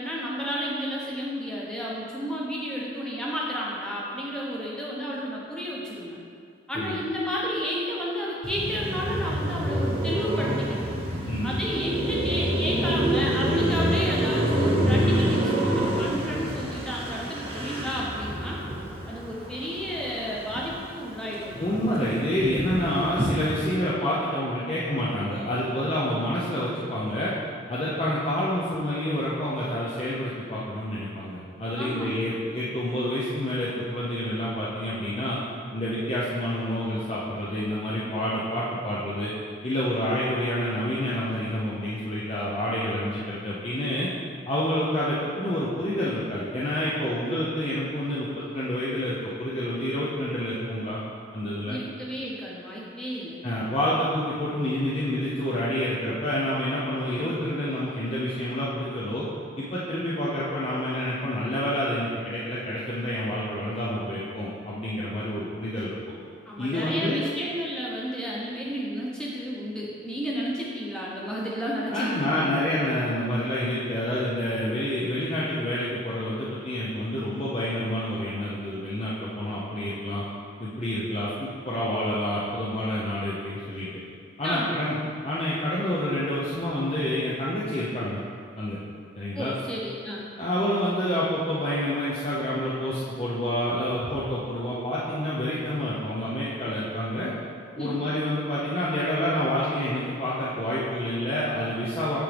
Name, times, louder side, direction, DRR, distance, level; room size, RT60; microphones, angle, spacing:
voice 1, 0.0-6.2 6.7-10.8 11.4-18.6 19.1-21.7 31.8-32.2 51.7-53.4 66.5-72.5 84.4-84.7 89.3-90.3 97.8-98.0, equal, 5° left, -5 dB, 0.9 m, -32 dB
Car passing by, 8.4-20.9 21.2-23.7, right 1 dB, 30° right, 1.0 m, -27 dB
voice 2, 11.3-11.6 21.6-27.3 27.7-35.4 35.7-39.3 39.6-44.1 44.4-51.0 51.3-51.8 53.4-59.3 59.6-66.0 66.6-67.2 71.9-80.2 80.6-83.9 84.4-88.2 88.6-88.8 89.2-89.5 90.4-97.3 97.8-102.2, left 1 dB, 30° left, -8 dB, 0.6 m, -28 dB
9.0 x 3.7 x 3.4 m, 2.3 s
head